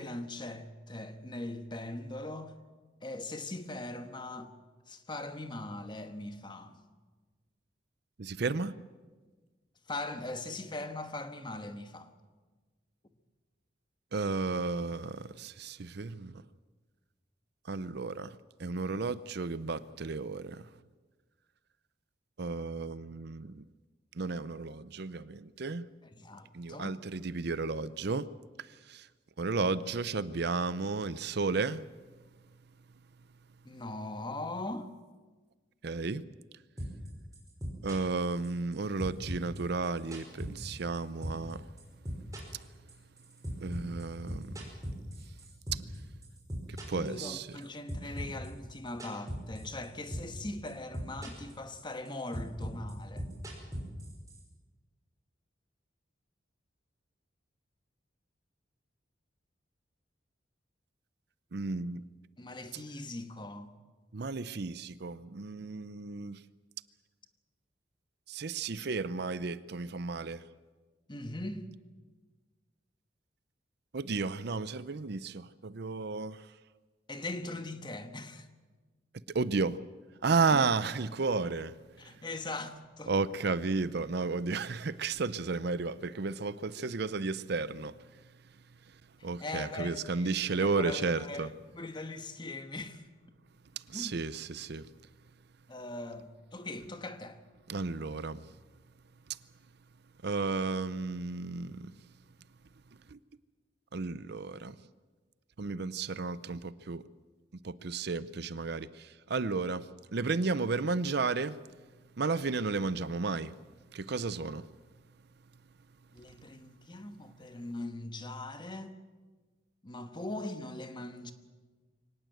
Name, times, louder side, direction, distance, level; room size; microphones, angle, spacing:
voice 1, 0.0-2.5 3.0-4.5 4.9-6.8 9.9-12.1 26.1-26.9 33.6-34.9 46.9-53.3 62.4-63.7 68.8-68.9 71.1-71.7 77.1-78.5 80.5-80.6 82.0-83.1 89.4-93.0 93.9-94.2 95.7-97.4 116.1-118.9 119.8-121.3, left 2 dB, 25° left, 1.3 m, -40 dB
voice 2, 8.2-8.7 14.1-16.4 17.6-20.7 22.4-23.6 24.1-25.9 26.5-28.3 28.6-29.1 29.4-31.9 35.8-36.2 37.8-41.7 43.6-44.6 45.7-45.8 46.7-47.5 61.5-62.0 62.7-62.8 64.1-66.4 68.3-70.4 73.9-76.5 79.3-79.8 80.2-81.8 82.0-82.2 83.1-88.0 88.9-89.0 89.2-91.5 93.9-94.9 97.7-98.4 99.3-99.4 100.2-101.9 103.1-103.2 103.9-104.8 105.6-107.1 107.6-111.6 112.2-113.5 113.9-114.7, right 4 dB, 60° right, 0.6 m, -33 dB
sound 1, 36.8-37.1 37.3-38.7 39.0-41.0 41.2-41.5 41.8-46.0 46.2-47.6 47.9-49.8 50.1-50.4 50.7-51.5 51.8-54.4, equal, 20° right, 5.5 m, -38 dB
24.0 x 18.5 x 7.9 m
head